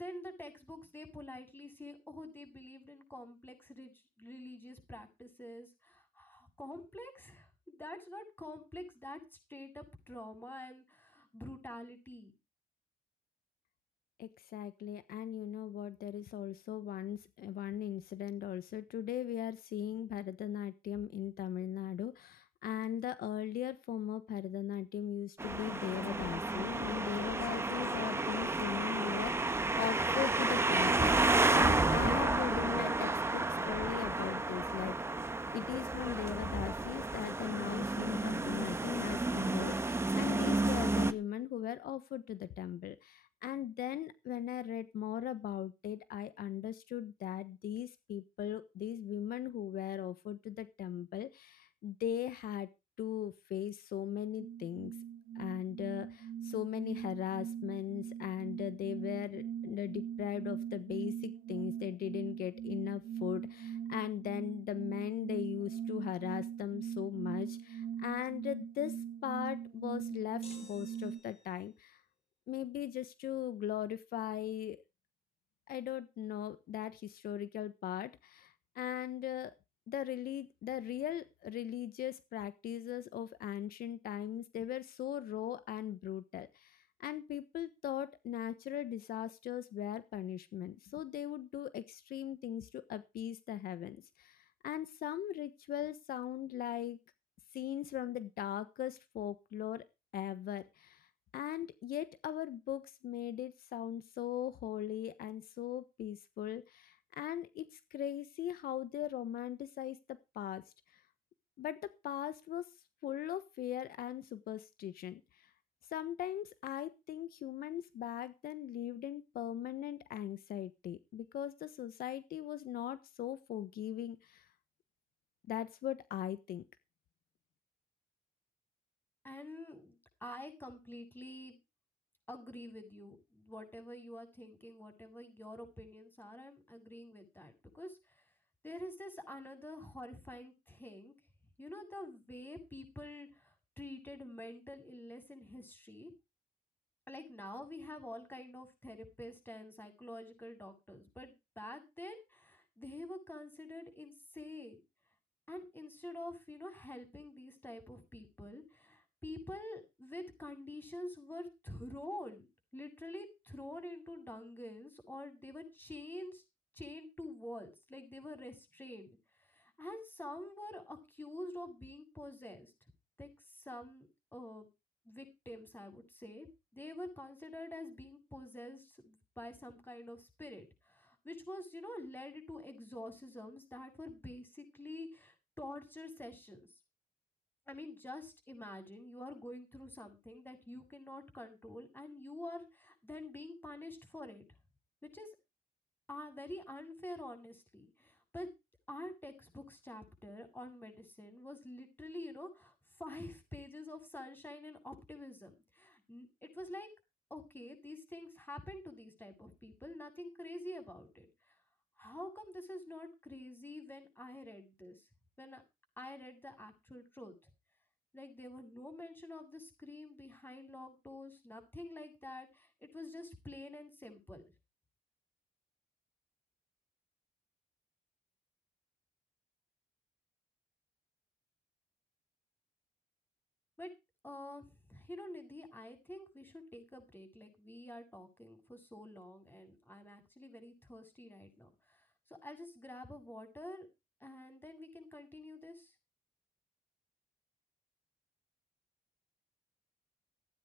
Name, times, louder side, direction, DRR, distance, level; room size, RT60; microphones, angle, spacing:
voice 1, 0.0-12.3 129.2-131.6 132.3-138.0 138.6-141.1 141.6-146.1 147.1-154.8 155.5-166.4 166.7-169.2 169.5-172.7 173.2-174.1 174.3-174.7 175.0-176.5 176.7-186.6 187.7-194.4 195.0-195.3 196.1-198.5 198.9-206.9 207.3-211.3 212.0-215.0 215.4-215.6 216.0-217.3 218.1-224.4 233.8-233.9 234.2-242.0 242.3-243.9 244.2-245.9, left 1 dB, 15° left, 6 dB, 7.9 m, -48 dB
voice 2, 14.2-34.9 35.5-52.7 53.0-54.9 55.3-72.0 72.5-74.8 75.7-79.5 79.9-97.0 97.5-99.8 100.1-101.1 101.3-110.0 110.3-110.6 110.9-111.0 111.6-112.7 113.0-115.2 115.9-124.4 125.5-126.6, left 11 dB, 85° left, 14 dB, 1.3 m, -39 dB
sound 1, 25.4-41.1, right 2 dB, 15° right, 1.5 m, -31 dB
sound 2, 54.4-71.2, right 9 dB, 90° right, 1.7 m, -41 dB
sound 3, 70.4-71.7, left 4 dB, 45° left, 5.4 m, -55 dB
16.5 x 10.5 x 4.9 m, 0.27 s
cardioid pair, 105°, 15 cm